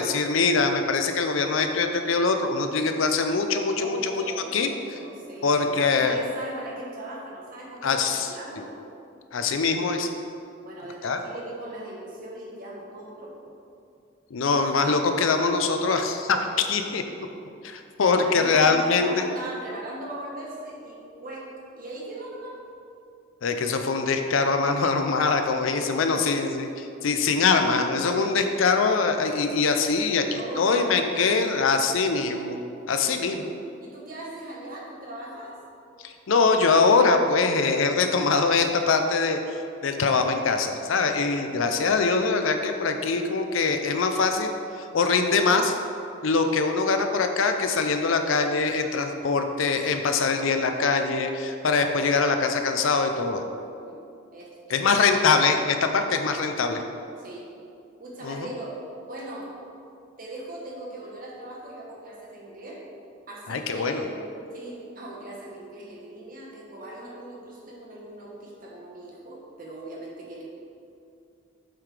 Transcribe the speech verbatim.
Decir, mira, me parece que el gobierno esto, esto, esto y lo otro. Uno tiene que cuidarse mucho, mucho, mucho, mucho aquí, porque así, así mismo es. ¿Ah? No, más locos quedamos nosotros aquí, porque realmente es que eso fue un descaro a mano armada, como dice. Bueno, sí, sí, sí, sin armas, eso fue un descaro y, y así, y aquí estoy, me quedo así mismo, así mismo. ¿Y tú qué haces allá? ¿Tú trabajas? No, yo ahora pues he retomado esta parte de, del trabajo en casa, ¿sabes? Y gracias a Dios, de verdad que por aquí como que es más fácil o rinde más lo que uno gana por acá que saliendo a la calle, en transporte, en pasar el día en la calle, para después llegar a la casa cansado y todo. Es más rentable, esta parte es más rentable. Sí, muchas veces digo, bueno, te dejo, tengo que volver al trabajo y hago clases de inglés. Ay, qué bueno. Sí, hago clases de inglés en línea, tengo varios alumnos, incluso tengo un alumno autista como mi hijo, pero obviamente que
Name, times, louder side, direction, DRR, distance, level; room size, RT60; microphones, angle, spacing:
voice 1, 0.0-4.2 4.5-4.7 5.4-6.2 7.8-8.3 9.3-10.1 11.0-11.2 14.3-17.0 17.6-19.1 23.4-32.6 32.9-33.4 36.0-39.4 39.8-45.8 46.2-53.4 54.7-56.8 58.2-58.5 63.5-64.0, left 4 dB, 75° left, 6 dB, 0.5 m, -23 dB
voice 2, 3.7-8.7 10.6-13.5 18.1-21.5 21.8-22.6 25.7-26.3 27.2-27.3 29.9-31.4 33.1-33.4 33.8-35.6 53.7-54.0 54.3-55.1 57.2-57.5 58.0-58.8 59.0-59.5 60.2-62.8 63.3-70.5, right 1 dB, 45° right, -3 dB, 1.3 m, -39 dB
7.4 x 3.9 x 4.8 m, 2.5 s
head